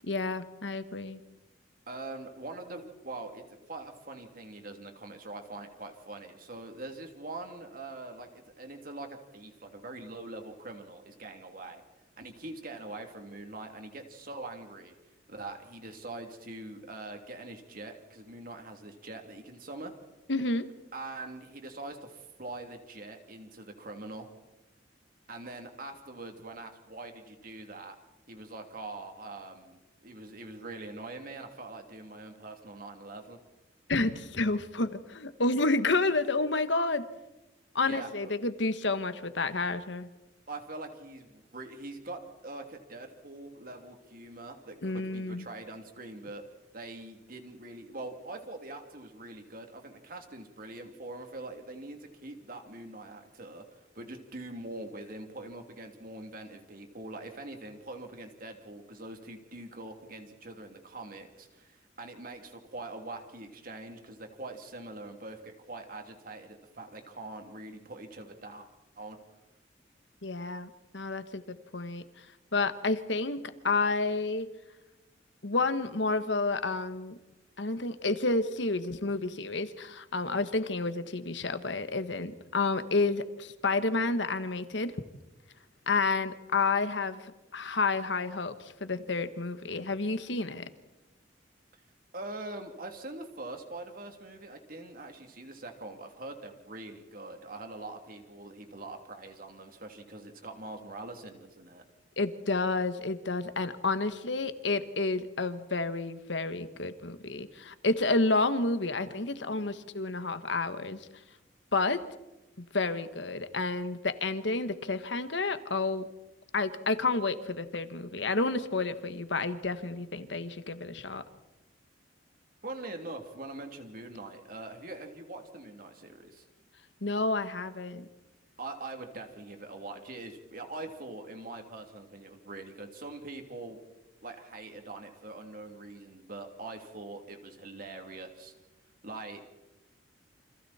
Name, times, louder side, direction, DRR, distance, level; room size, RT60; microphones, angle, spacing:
voice 1, 0.0-1.2 20.3-20.7 33.9-37.0 37.7-40.1 44.8-45.4 70.2-71.4 71.7-72.0 72.5-74.5 75.4-77.2 77.6-84.9 85.9-90.6 102.2-111.0 111.7-112.0 112.7-116.1 116.5-121.2 127.0-128.0, left 3 dB, 75° left, 11 dB, 1.5 m, -30 dB
voice 2, 1.9-11.8 12.2-14.9 15.3-19.9 20.9-24.3 25.3-28.0 28.3-33.4 37.8-38.3 40.5-46.4 46.7-68.7 69.0-69.2 92.1-101.8 122.6-126.4 128.6-133.8 134.2-138.5 139.0-139.4, right 2 dB, 50° right, 4 dB, 3.1 m, -43 dB
29.0 x 26.0 x 4.4 m, 1.0 s
head